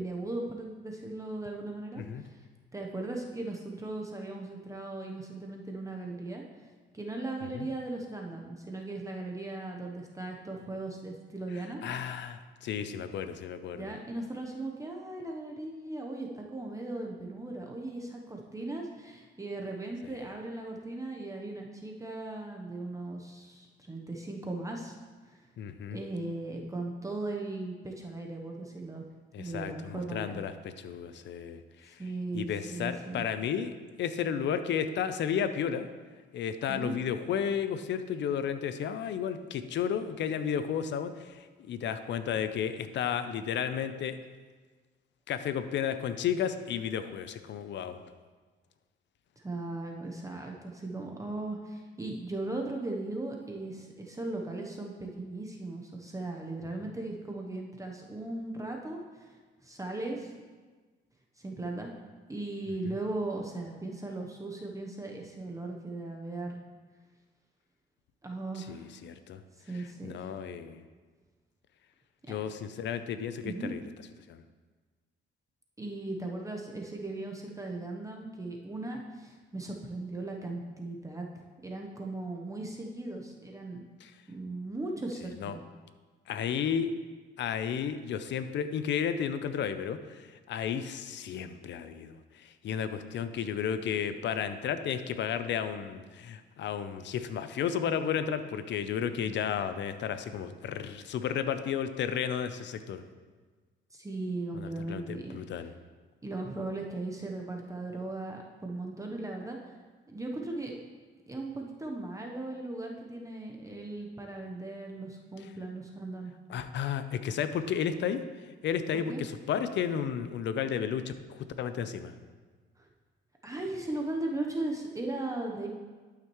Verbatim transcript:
agudo, por decirlo de alguna manera. Uh-huh. ¿Te acuerdas que nosotros habíamos entrado inocentemente en una galería? Que no es la galería de los Gundam, sino que es la galería donde están estos juegos de estilo Diana. Ah, sí, sí me acuerdo, sí me acuerdo. ¿Ya? Y nosotros decimos que, ay, la galería, oye, está como medio en penumbra, oye, esas cortinas, y de repente sí. abren la cortina y hay una chica de unos treinta y cinco más, uh-huh. eh, con todo el pecho al aire, por decirlo. Exacto, mostrando las pechugas. Eh. Sí, y pensar, sí, sí. para mí, ese era el lugar que está, se veía piola. Eh, estaban uh-huh. los videojuegos, ¿cierto? Yo de repente decía, ah, igual, qué choro que hayan videojuegos, ¿sabes? Y te das cuenta de que está literalmente café con piernas con chicas y videojuegos. Es como, wow. Exacto, exacto. Así como, oh. Y yo lo otro que digo es, esos locales son pequeñísimos. O sea, literalmente es como que entras un rato, sales sin plata. Y luego, o sea, piensa lo sucio, piensa ese olor que debe haber. Oh. Sí, cierto. Sí, sí. No, eh, yo sinceramente pienso que es terrible esta situación. ¿Y te acuerdas ese que vio cerca del Gundam? Que una me sorprendió la cantidad. Eran como muy seguidos, eran muchos. Sí, no, ahí, ahí yo siempre, increíblemente yo nunca entré ahí, pero ahí siempre ha habido. Y es una cuestión que yo creo que para entrar tienes que pagarle a un, a un jefe mafioso para poder entrar, porque yo creo que ya debe estar así como súper repartido el terreno en ese sector. Sí, completamente. Una brutal. Y lo más probable es que ahí se reparta droga por montones, la verdad. Yo encuentro que es un poquito malo el lugar que tiene él para vender los Gunpla, los Gundam. Ah, es que ¿sabes por qué él está ahí? Él está ahí porque sus padres tienen un, un local de peluches justamente encima. Ay, ese local de peluches era de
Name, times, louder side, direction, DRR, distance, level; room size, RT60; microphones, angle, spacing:
voice 1, 0.0-2.4 2.7-6.4 6.9-11.8 13.7-25.0 25.3-25.4 25.9-29.0 29.4-30.4 31.9-33.2 36.7-37.0 49.4-59.4 59.6-60.3 61.4-61.9 62.3-66.6 68.2-68.9 69.7-70.3 72.3-72.4 73.4-73.7 75.8-81.3 81.6-83.8 84.3-85.6 103.9-105.4 106.2-109.7 110.1-110.8 111.3-116.3 118.9-119.2 122.8-122.9 123.4-125.7, right 2 dB, 15° right, 0 dB, 0.8 m, -38 dB
voice 2, 11.8-13.9 25.6-26.0 29.3-32.0 32.3-35.9 36.3-44.2 45.3-48.0 62.8-62.9 68.6-69.4 69.8-70.8 72.3-73.8 74.3-74.4 84.0-84.1 85.4-85.5 86.3-86.9 87.4-103.0 104.5-105.7 116.5-118.2 118.6-122.1, left 8 dB, 65° left, 10 dB, 0.6 m, -33 dB
12.0 x 5.8 x 3.1 m, 1.4 s
cardioid pair, 90°, 20 cm